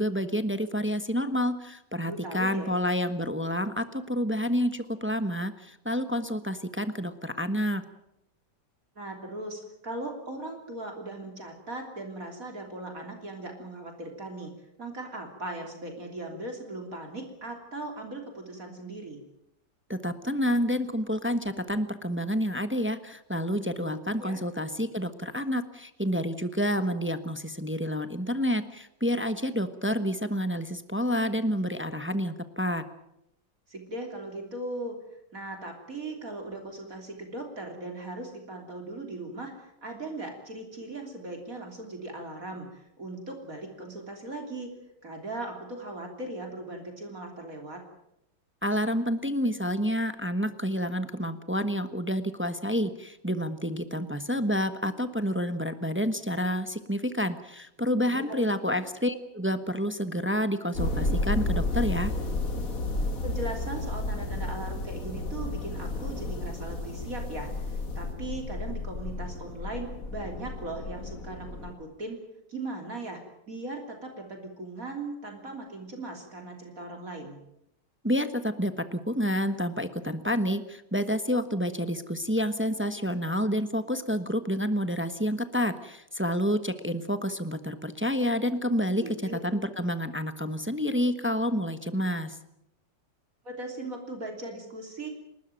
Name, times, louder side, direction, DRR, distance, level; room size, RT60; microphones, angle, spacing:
voice 1, 0.0-7.8 19.9-32.8 48.6-62.1 78.0-89.0 89.4-92.4, equal, 10° right, 10 dB, 1.0 m, -29 dB
voice 2, 2.0-2.7 9.0-14.5 14.8-19.2 23.7-23.8 24.2-24.4 33.7-35.0 35.3-44.7 45.0-47.8 58.1-58.9 63.2-72.2 72.5-73.2 73.5-77.4 89.0-89.4 93.4-95.1, right 2 dB, 45° right, 3 dB, 3.6 m, -38 dB
sound 1, 60.7-71.7, left 2 dB, 45° left, 2.4 m, -32 dB
30.0 x 13.5 x 9.2 m, 0.83 s
omnidirectional pair, 2.0 m